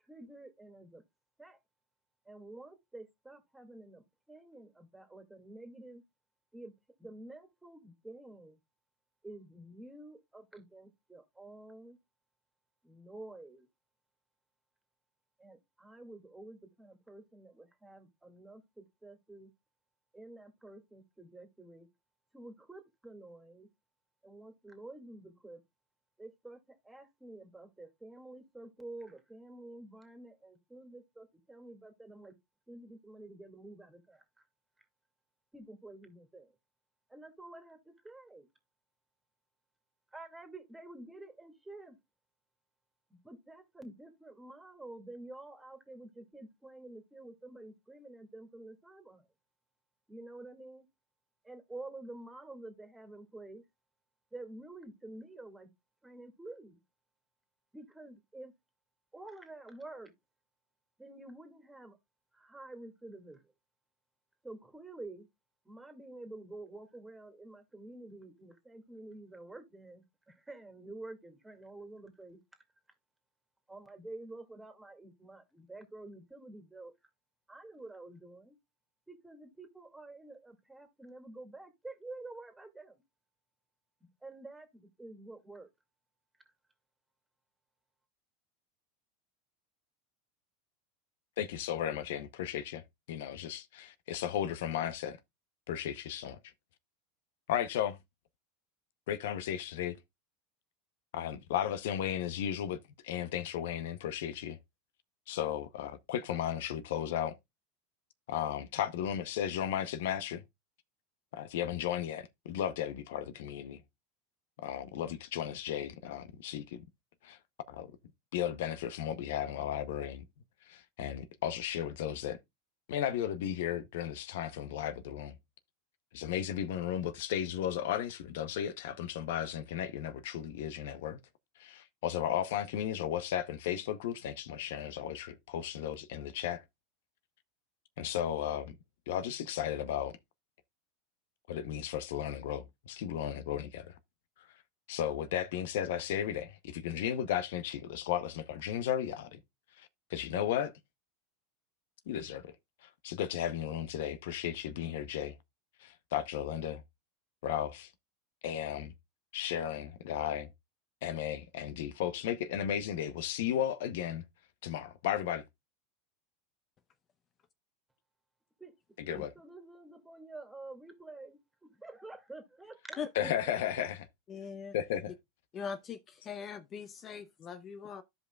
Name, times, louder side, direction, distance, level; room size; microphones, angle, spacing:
voice 1, 0.0-1.0 1.4-1.6 2.3-6.0 6.5-6.7 7.0-8.6 9.2-12.0 12.8-13.7 15.4-19.5 20.1-21.9 22.3-23.7 24.2-25.6 26.2-32.4 32.7-34.4 35.5-36.5 37.1-38.5 40.1-42.0 43.1-49.3 50.1-50.9 51.4-53.6 54.3-55.7 56.0-56.8 57.7-58.5 59.1-60.1 61.0-62.0 62.3-63.5 64.4-65.3 65.6-72.4 73.7-76.9 77.5-78.6 79.1-83.0 84.0-85.7 168.6-168.7 169.1-173.9, right 2 dB, 10° right, 2.1 m, -49 dB
voice 2, 91.4-92.8 93.1-95.2 95.7-96.4 97.5-98.0 99.1-100.0 101.1-102.8 103.0-104.6 105.3-107.3 108.3-110.4 111.3-113.8 114.6-116.8 117.2-117.4 117.7-117.9 118.3-120.2 120.7-122.4 122.9-125.3 126.1-131.2 131.6-136.6 138.0-138.7 139.1-140.2 141.5-143.9 144.9-149.4 149.8-150.7 152.1-152.4 153.0-155.3 155.8-156.8 157.4-157.9 158.4-158.9 159.3-160.5 161.0-164.2 164.6-165.4 169.1-169.3 173.2-174.0 174.7-175.1, left 10 dB, 75° left, 0.7 m, -34 dB
voice 3, 173.0-173.3 174.3-174.7 175.5-178.0, left 6 dB, 35° left, 0.6 m, -41 dB
13.5 x 5.2 x 2.3 m
hypercardioid pair, 105°, 0 cm